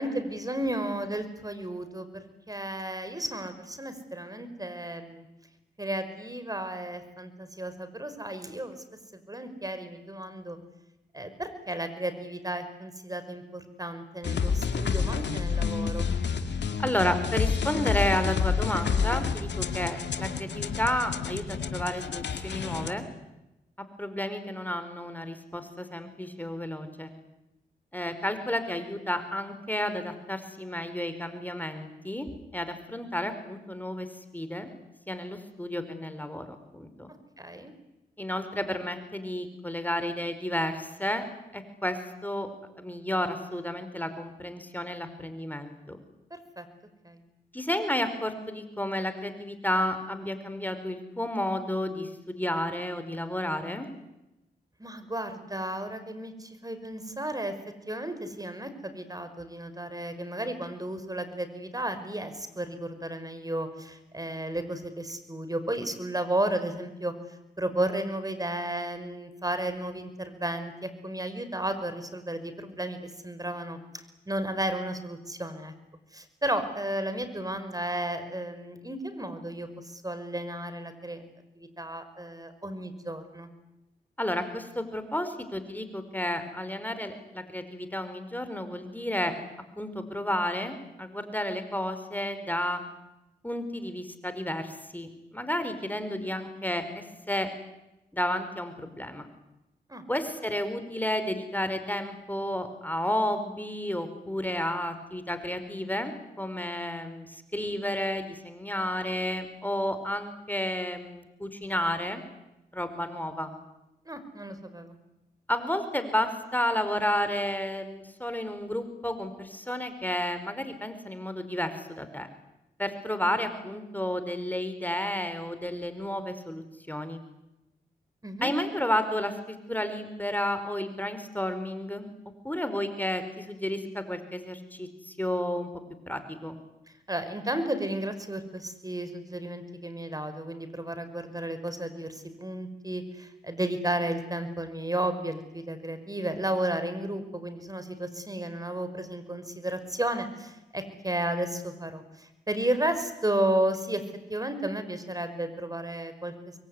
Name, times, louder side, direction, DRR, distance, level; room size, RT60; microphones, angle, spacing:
voice 1, 0.0-5.2 5.8-8.8 9.1-10.6 11.1-16.1 37.4-37.7 46.3-46.7 47.0-47.2 54.8-57.6 57.9-67.1 67.6-73.0 73.2-75.7 76.1-81.2 81.6-83.5 99.9-100.0 114.1-115.0 128.2-128.5 136.9-154.0 154.3-156.5, right 1 dB, 20° right, 10 dB, 5.6 m, -33 dB
sound 1, 14.2-22.9, left 6 dB, 75° left, 2.4 m, -29 dB
voice 2, 16.8-23.0 23.8-27.1 27.9-32.3 32.5-34.1 34.3-34.7 35.1-37.1 38.2-41.2 41.5-42.5 42.8-46.0 47.5-53.9 84.2-89.3 89.8-92.8 93.4-97.5 98.1-99.3 100.1-112.2 112.7-113.5 115.5-122.3 122.8-127.2 128.4-132.1 132.4-135.7 136.1-136.6, left 1 dB, 10° left, 9 dB, 5.0 m, -31 dB
27.0 x 22.5 x 9.9 m, 0.94 s
cardioid pair, 45°, 18 cm